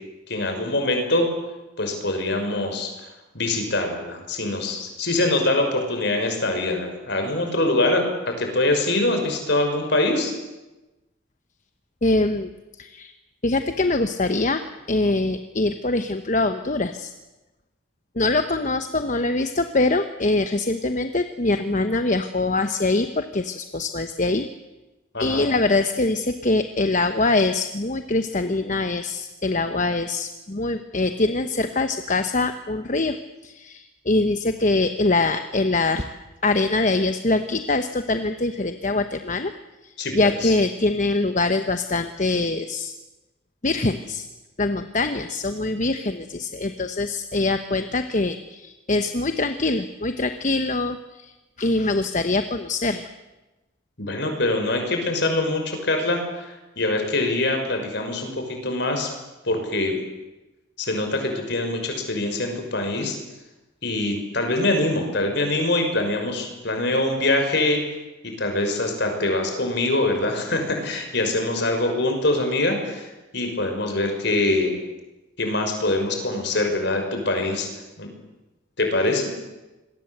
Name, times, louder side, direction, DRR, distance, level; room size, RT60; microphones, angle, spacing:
voice 1, 0.3-1.3 1.8-3.1 3.3-10.3 25.1-25.5 40.0-40.5 54.0-59.1 59.4-60.0 60.8-63.2 63.8-67.8 68.2-74.8 75.4-77.7 78.0-78.1 78.8-79.3, left 2 dB, 60° left, 4 dB, 5.9 m, -24 dB
voice 2, 12.0-12.5 12.8-13.1 13.4-17.1 18.2-24.5 25.2-33.2 33.4-36.0 36.4-39.5 39.8-42.9 43.6-44.3 44.6-51.3 51.6-53.1, left 2 dB, 40° left, 8 dB, 1.0 m, -23 dB
27.0 x 21.5 x 8.0 m, 1.1 s
head